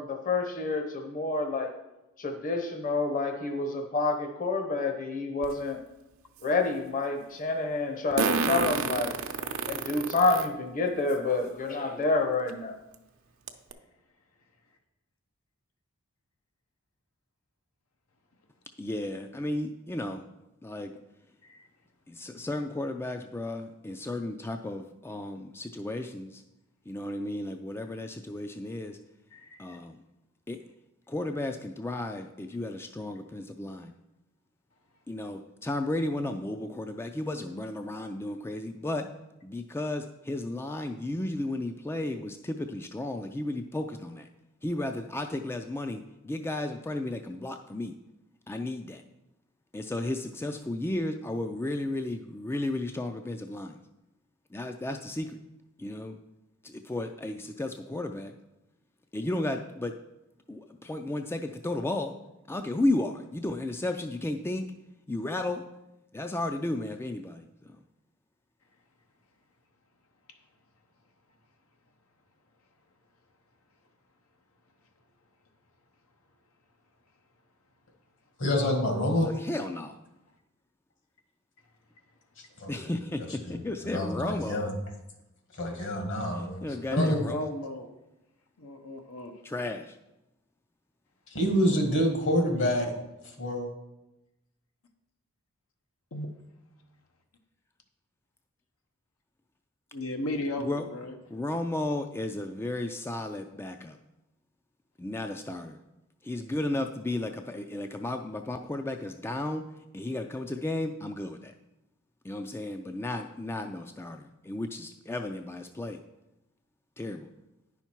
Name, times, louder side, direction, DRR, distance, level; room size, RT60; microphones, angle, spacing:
voice 1, 0.0-1.7 2.2-5.8 6.4-9.2 9.7-12.7, left 3 dB, 40° left, 4 dB, 0.9 m, -28 dB
Fart, 5.4-5.5 8.2-10.5 11.1-11.2 12.5-12.6 12.9-13.0 13.5-13.7, right 5 dB, 75° right, 0.7 m, -29 dB
voice 2, 18.8-20.2 20.6-20.9 22.1-26.4 26.9-29.0 29.6-30.0 30.5-30.6 31.1-33.9 35.1-39.1 39.4-44.3 44.6-48.0 48.5-49.0 49.7-53.8 54.5-55.4 55.8-56.2 56.6-58.3 59.1-60.0 60.5-62.2 62.5-64.7 65.1-65.6 66.1-67.8 79.2-80.0 82.7-84.7 86.3-87.5 89.4-90.0 100.6-100.9 101.3-104.0 105.0-105.8 106.2-109.6 109.9-111.5 112.2-116.0 117.0-117.3, left 1 dB, 10° left, 5 dB, 0.3 m, -34 dB
voice 3, 29.3-29.8 86.9-87.9 88.6-89.3 96.1-96.3 99.9-101.1, left 1 dB, 85° left, 5 dB, 0.9 m, -34 dB
voice 4, 78.4-79.3 82.4-82.7 83.5-83.6 83.9-84.8 85.5-86.7 87.0-87.2 91.3-92.9 93.2-93.7, equal, 60° left, 3 dB, 1.6 m, -27 dB
9.8 x 5.7 x 4.5 m, 0.95 s
head